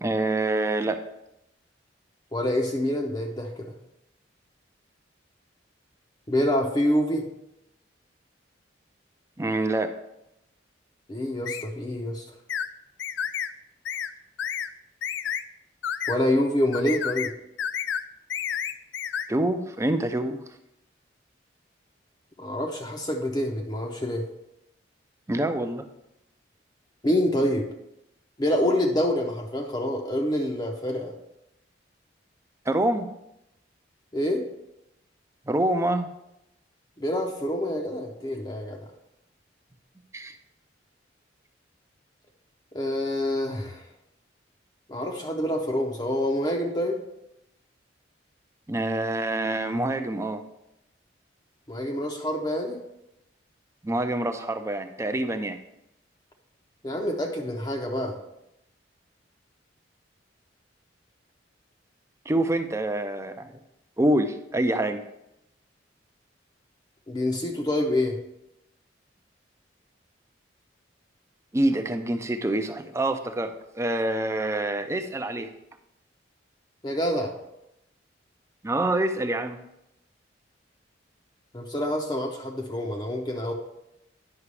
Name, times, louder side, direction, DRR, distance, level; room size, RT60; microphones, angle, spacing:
voice 1, 0.0-1.0 9.4-9.9 19.3-20.4 25.3-25.9 32.7-33.1 35.5-36.1 40.1-40.4 48.7-50.4 53.8-55.6 62.3-63.5 64.0-65.0 71.5-75.5 78.6-79.6, right 1 dB, 15° right, 8 dB, 0.4 m, -26 dB
voice 2, 2.3-3.7 6.3-7.3 11.1-12.2 16.1-17.3 22.4-24.3 27.0-27.7 28.4-31.1 34.1-34.4 37.0-38.8 42.7-43.8 44.9-47.0 51.7-52.8 56.8-58.2 67.1-68.2 76.8-77.3 81.5-83.5, left 1 dB, 20° left, 1 dB, 0.6 m, -26 dB
sound 1, 11.5-11.7 12.5-12.7 13.0-13.5 13.9-14.1 14.4-14.7 15.0-15.4 15.8-16.2 16.7-17.3 17.6-18.0 18.3-19.3, left 8 dB, 70° left, 0.3 m, -30 dB
9.6 x 5.9 x 3.3 m, 0.85 s
head